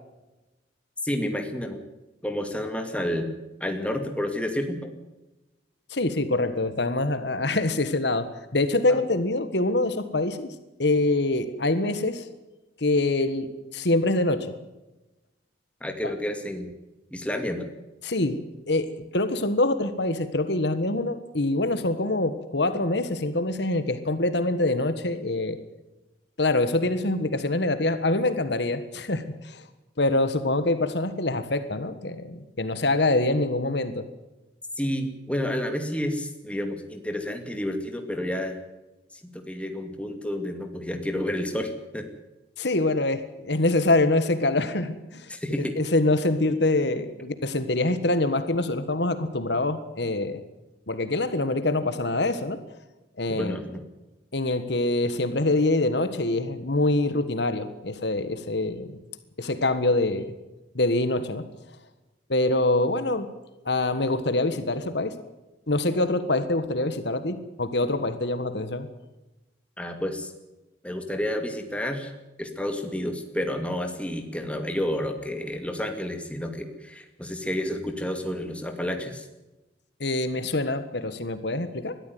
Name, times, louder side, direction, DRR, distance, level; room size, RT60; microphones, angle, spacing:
voice 1, 1.0-1.8 2.2-3.3 3.6-4.9 8.9-9.0 15.8-16.7 17.1-17.7 34.8-38.6 39.1-42.1 45.3-45.8 53.3-53.8 69.8-70.3 70.8-72.1 72.4-79.3, left 1 dB, 5° left, 5 dB, 2.4 m, -30 dB
voice 2, 5.9-12.3 12.8-13.5 13.7-14.5 16.0-16.1 18.0-18.4 18.7-25.6 26.4-29.6 30.0-34.0 42.6-45.3 45.8-50.4 50.9-52.6 53.2-53.6 54.3-59.0 59.4-60.3 60.7-61.5 62.3-63.3 63.6-65.2 65.7-68.9 80.0-81.9, left 2 dB, 60° left, 11 dB, 1.6 m, -25 dB
21.5 x 14.0 x 9.5 m, 1.0 s
head